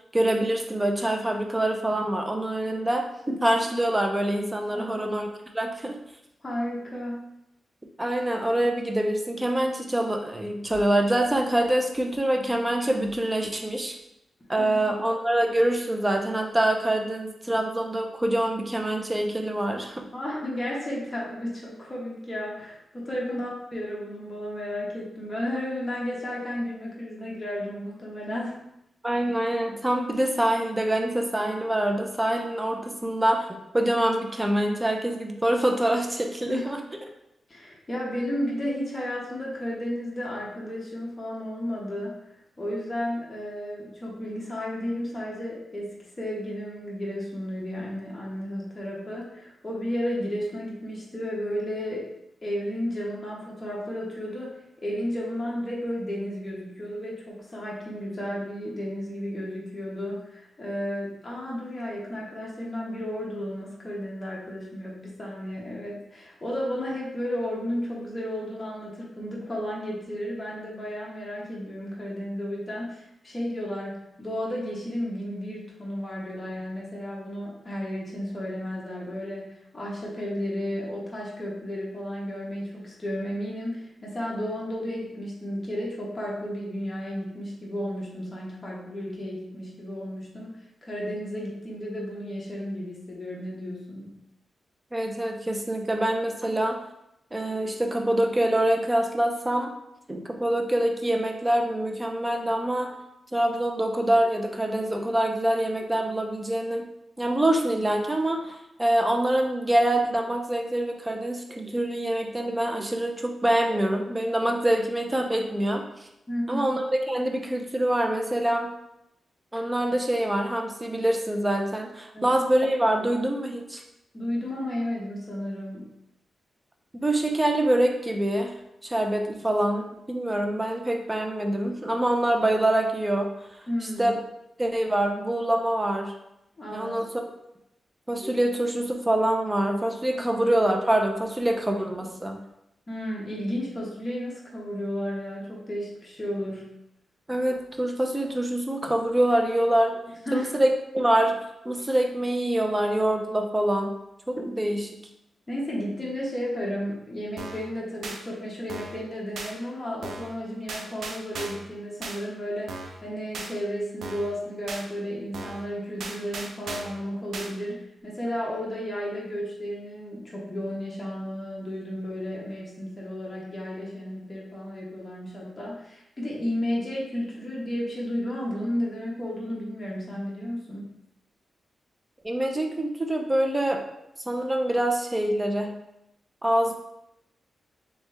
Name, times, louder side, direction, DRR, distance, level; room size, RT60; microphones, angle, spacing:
voice 1, 0.1-5.3 5.5-6.0 8.0-14.0 14.5-20.1 23.3-23.4 29.0-36.8 94.9-96.8 97.3-99.7 100.1-103.0 103.3-106.9 107.2-116.1 116.5-118.7 119.5-123.8 126.9-128.5 128.8-133.5 134.0-134.2 134.6-136.1 136.7-137.2 138.1-142.4 147.3-150.0 150.3-153.9 154.3-154.9 182.2-183.8 184.3-185.8 186.4-186.7, right 1 dB, 20° right, 3 dB, 0.6 m, -25 dB
voice 2, 4.7-5.0 6.4-7.3 14.6-15.0 20.1-28.6 36.4-36.8 37.5-42.2 42.6-52.1 52.4-94.1 116.3-116.7 122.1-122.3 124.1-125.9 133.7-134.1 136.6-137.0 140.2-140.3 142.9-146.7 150.1-150.5 155.5-180.9, equal, 25° left, -4 dB, 1.2 m, -33 dB
sound 1, 157.4-157.7 158.0-158.2 158.7-159.0 159.4-159.5 160.0-160.3 160.7-161.7 162.0-162.2 162.7-163.0 163.3-163.5 164.0-164.3 164.7-164.8 165.3-165.7 166.0-167.0 167.3-167.5, right 3 dB, 80° right, 0.5 m, -37 dB
3.3 x 3.3 x 3.2 m, 0.83 s
cardioid pair, 80°, 0 cm